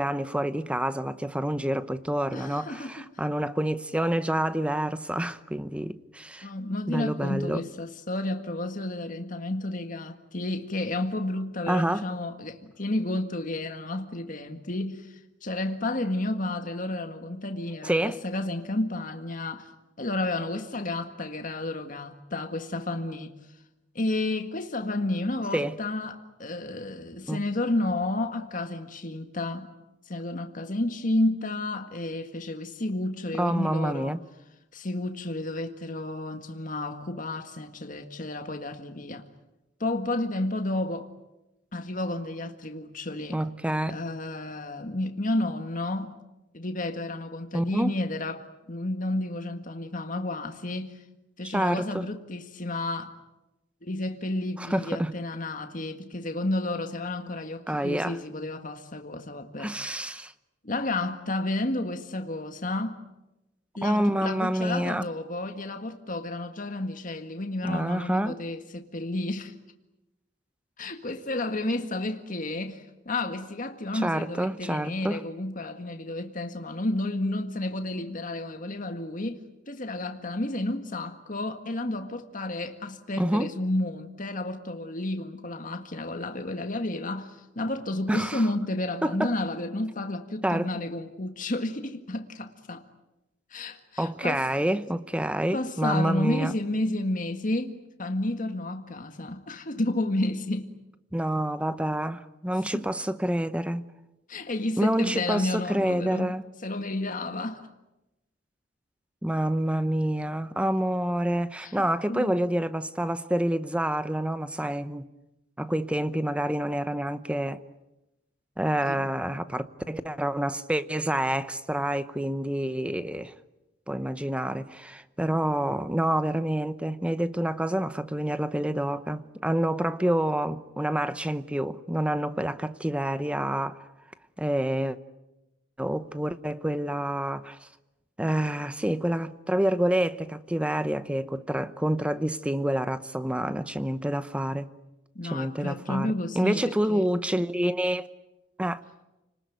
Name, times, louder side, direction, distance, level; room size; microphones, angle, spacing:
voice 1, 0.0-6.5 6.9-7.6 11.7-12.0 17.8-18.2 25.5-25.7 27.3-27.4 33.4-34.2 43.3-44.0 47.5-47.9 51.4-52.0 54.6-55.1 57.7-58.2 59.6-60.3 63.8-65.1 67.6-68.4 73.9-75.2 83.2-83.5 88.1-88.4 89.0-89.4 90.4-90.7 94.0-96.5 101.1-103.9 104.8-106.4 109.2-115.1 115.6-117.6 118.6-123.3 123.9-133.9 134.4-135.0 135.8-137.7 138.2-144.7 145.2-146.1 146.3-148.1 148.6-148.8, right 1 dB, 5° right, 0.9 m, -28 dB
voice 2, 2.3-2.9 6.4-19.7 20.0-23.4 24.0-29.7 30.1-34.2 34.7-39.3 39.8-41.1 41.7-43.4 43.9-46.2 46.5-51.0 51.4-53.1 53.8-59.7 60.6-63.0 63.8-69.5 70.8-92.8 93.5-94.4 95.5-100.7 104.3-106.3 106.6-107.7 111.6-112.3 118.9-119.1 145.2-147.0, left 2 dB, 45° left, 1.8 m, -31 dB
30.0 x 20.0 x 9.3 m
head